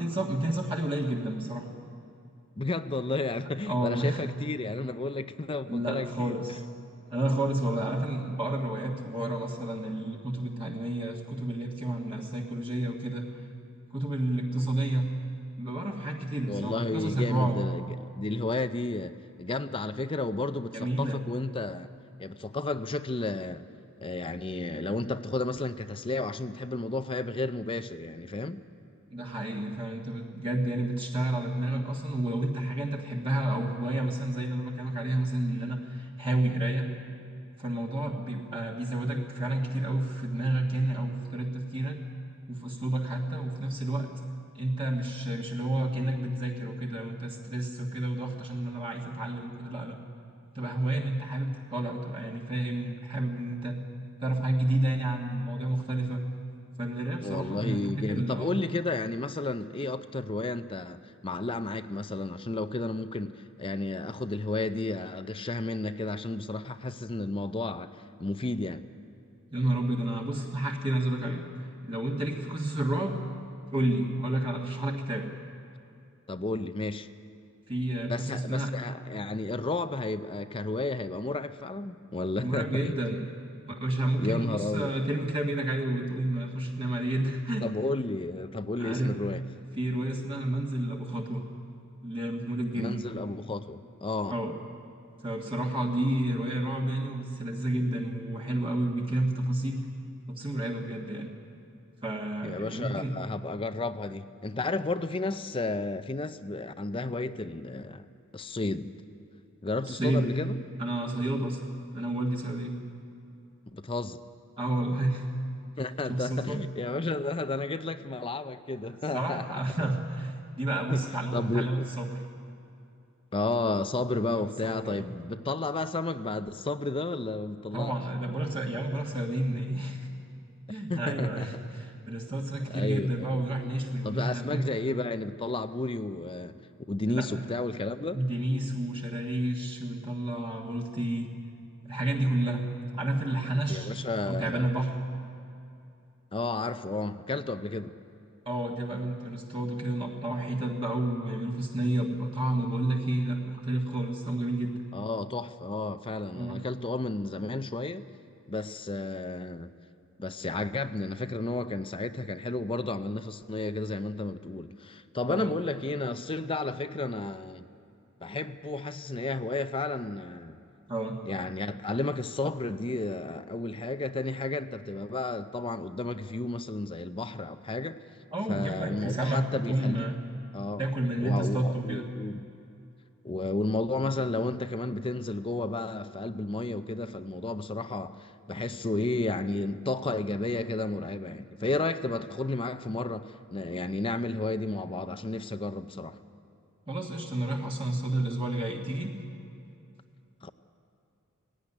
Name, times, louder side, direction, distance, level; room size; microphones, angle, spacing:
voice 1, 0.0-1.7 3.7-4.2 5.7-6.6 7.1-13.2 13.9-15.1 15.6-17.6 20.7-21.2 29.1-36.9 37.6-42.0 42.5-44.1 44.5-50.0 50.5-53.8 54.2-56.2 56.8-58.5 69.5-71.4 71.8-73.2 73.7-75.3 77.7-78.7 82.4-83.2 83.7-87.7 88.8-89.1 89.8-91.4 92.0-93.0 94.3-94.5 95.2-99.8 100.3-101.3 102.0-103.1 109.9-110.3 110.8-111.6 111.9-112.7 114.6-115.3 116.1-116.6 119.1-122.1 124.2-125.1 127.7-130.1 130.7-134.8 137.1-137.4 138.1-141.3 141.8-143.9 144.2-145.0 148.4-154.8 156.3-156.6 165.3-165.5 170.9-171.2 178.3-180.2 180.8-182.1 196.9-199.1, right 1 dB, 25° right, 1.4 m, -30 dB
voice 2, 2.6-6.4 16.5-21.9 22.2-23.6 24.0-28.6 57.2-68.8 76.3-77.1 78.1-83.0 84.2-84.9 87.6-89.4 92.7-94.4 102.4-108.1 108.3-108.9 109.6-110.6 113.7-114.2 115.8-119.5 119.8-119.9 120.9-121.0 121.3-121.8 123.3-128.0 130.9-131.5 132.7-133.4 134.0-136.6 136.9-138.2 143.7-144.6 146.3-148.0 154.9-158.0 158.5-159.7 160.2-167.6 168.2-170.6 171.3-178.0 178.5-180.1 180.5-180.9 181.2-182.4 183.2-196.2 200.4-200.5, left 2 dB, 25° left, 0.6 m, -32 dB
17.5 x 16.5 x 9.9 m
head